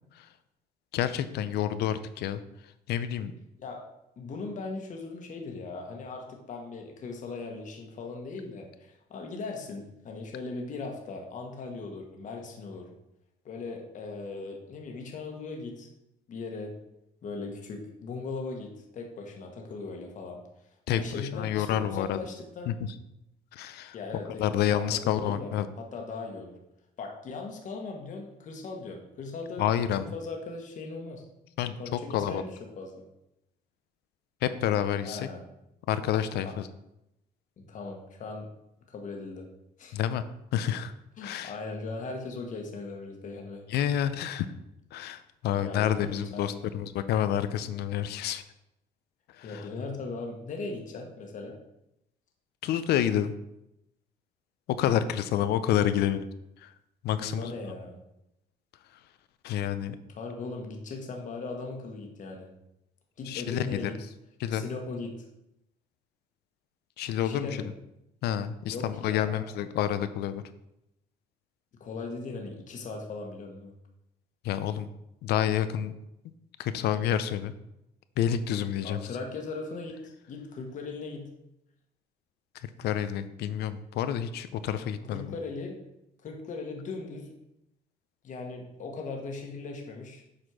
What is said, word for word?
Gerçekten yordu artık ya. Ne bileyim. Ya bunun bence çözümü şeydir ya. Hani artık ben bir kırsala yerleşeyim falan değil de. Abi gidersin. Hani şöyle bir bir hafta Antalya olur, Mersin olur. Böyle eee, ne bileyim İç Anadolu'ya git. Bir yere böyle küçük bungalova git. Tek başına takıl öyle falan. Hani Tek başına şehirden bir süre yorar bu arada. uzaklaştıktan ya O evet, tek kadar da başına yalnız yalnız olur kalmamak da lazım. hatta daha iyi olur. Bak yalnız kalamam diyorsun, kırsal diyorsun. Kırsalda Hayır çok ama. fazla arkadaş şeyin olmaz. Şu an çok Konuşacak insan yok kalabalık. çok fazla. Hep beraber gitsek. Ha, Arkadaş tamam. tayfası. Tamam. Şu an kabul edildi. Değil mi? Aynen şu an herkes okey seninle birlikte gelmeye. Yeah, yeah. Abi Aynen nerede öyle. bizim Sen dostlarımız? Bak hemen arkasından herkes. ya döner tabii abi. Nereye gideceksin mesela? Tuzla'ya gidelim. O kadar kırsal ama o kadar gidebilir. Tuzla Maksimum. ne ya? Yani Harbi oğlum gideceksen bari adam akıllı git yani. Git Şile Edirne'ye git. geliriz. Şile. Sinop'a git. Şile olur mu Şile mi? Şile? Ha, Yok İstanbul'a ya. gelmemiz de arada kalıyorlar. Kolay dediğin hani iki saat falan biliyorsun değil mi? Ya oğlum daha yakın kırsal bir yer söyle. Beylikdüzü mü Abi diyeceğim mesela. Trakya tarafına git. Git Kırklareli'ne git. Kırklareli bilmiyorum. Bu arada hiç o tarafa gitmedim ben. Kırklareli, Kırklareli dümdüz yani o kadar da şehirleşmemiş.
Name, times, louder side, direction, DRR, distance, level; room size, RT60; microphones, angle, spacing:
voice 1, 0.9-2.4 2.9-3.3 20.9-22.2 22.7-22.8 23.5-24.0 24.4-25.7 29.6-30.1 31.6-32.4 34.4-35.3 35.9-36.7 39.9-40.2 40.5-40.9 41.2-41.5 43.7-44.5 44.9-48.4 49.3-49.7 52.6-53.3 54.7-56.2 56.6-56.7 57.0-57.5 59.4-60.0 63.2-63.9 64.4-64.6 67.0-67.5 68.2-70.4 74.4-74.9 75.2-75.9 76.6-77.5 78.2-79.0 82.5-85.3, left 10 dB, 75° left, 12 dB, 0.6 m, -29 dB
voice 2, 4.2-12.9 13.4-15.9 16.3-16.7 17.2-20.4 20.9-22.7 23.9-25.5 25.8-26.5 27.0-29.6 30.1-31.2 31.8-32.4 32.8-33.0 35.0-35.4 36.4-36.5 37.7-38.5 38.9-39.5 39.8-40.0 41.2-43.7 45.6-46.6 49.4-51.6 57.2-58.0 60.2-62.5 63.2-64.0 64.5-65.3 67.2-67.7 68.7-69.3 71.8-73.7 78.8-81.3 85.1-85.8 86.2-87.3 88.2-90.2, left 3 dB, 50° left, 2 dB, 1.4 m, -38 dB
7.7 x 4.3 x 4.8 m, 0.84 s
cardioid pair, 110°, 17 cm